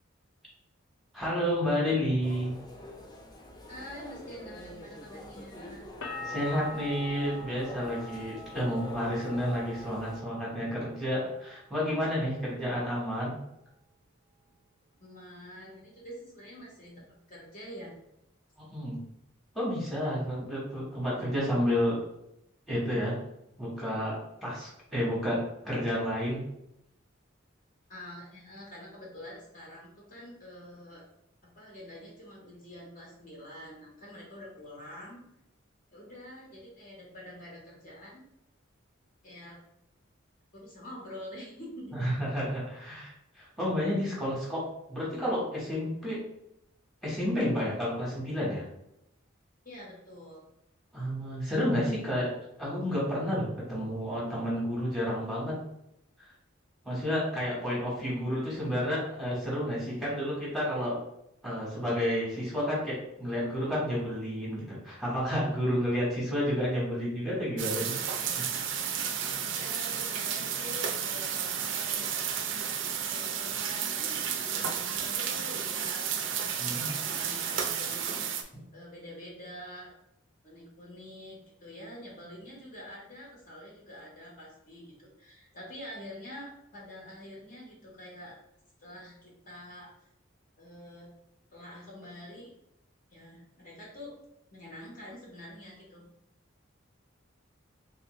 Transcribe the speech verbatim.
Halo Mbak Deli, Hai Mas Gena, gimana kabarnya? sehat nih, biasa lagi, udah mau hari Senin lagi semangat-semangatnya kerja. Mbak gimana nih, kerjaan aman? Aman, ini juga sih sebenarnya masih tempat kerja ya. Mm-mm. Oh bisa, itu tempat kerja sambil itu ya, buka task, eh buka kerjaan lain. Ah, eh, eh, karena kebetulan sekarang tuh kan eh, apa agendanya cuma ujian kelas sembilan. Nah, kan mereka udah pulang. Ya udah, jadi kayak daripada nggak ada kerjaan, ya gue bisa ngobrol deh. Oh banyak di sekolah sekolah, berarti kalau S M P, S M P Mbak ya, kalau kelas sembilan ya? Iya, betul. Ah, seru nggak sih, kayak aku nggak pernah loh ketemu teman guru, jarang banget. Maksudnya kayak point of view guru itu sebenarnya eh, seru nggak sih? Kan dulu kita kalau eh, sebagai siswa kan kayak ngeliat guru kan nyebelin gitu. Apakah guru ngeliat siswa juga nyebelin juga atau gimana nih? Ya sebenarnya sih eh, kalau guru-gurunya masing-masing kan beda, Hmm. pengalaman belajarnya eh, beda-beda, unik-unik gitu ya. Nyebelinnya juga ada, kesalnya juga ada pasti gitu. Tapi ya akhirnya pada akhirnya gitu kayak setelah kita eh, telah kembali ya mereka tuh menyenangkan sebenarnya gitu.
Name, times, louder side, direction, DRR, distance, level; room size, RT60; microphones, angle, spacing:
voice 1, 1.1-2.5 6.2-13.3 18.6-19.0 19.5-22.0 22.7-23.1 23.6-25.4 25.6-26.4 41.9-46.2 47.0-48.6 50.9-52.3 52.6-55.5 56.2-56.3 56.8-61.0 61.4-68.4 76.6-76.9, equal, ahead, -7 dB, 1.1 m, -30 dB
sound 1, 2.2-10.2, equal, 20° left, 0.4 m, -47 dB
voice 2, 3.7-5.9 15.0-18.0 27.9-31.0 31.5-35.2 35.9-38.2 39.2-39.6 40.5-42.1 49.6-50.4 69.5-72.2 73.0-74.6 75.0-78.0 78.7-79.9 80.4-88.4 88.8-90.0 90.6-91.1 91.5-92.5 93.1-94.1 94.5-96.1, left 1 dB, 40° left, -4 dB, 1.1 m, -46 dB
sound 2, 6.0-11.6 11.9-12.7, left 1 dB, 75° left, 0.6 m, -44 dB
sound 3, 67.6-78.4, right 8 dB, 65° right, 0.4 m, -32 dB
3.5 x 2.9 x 3.1 m, 0.81 s
head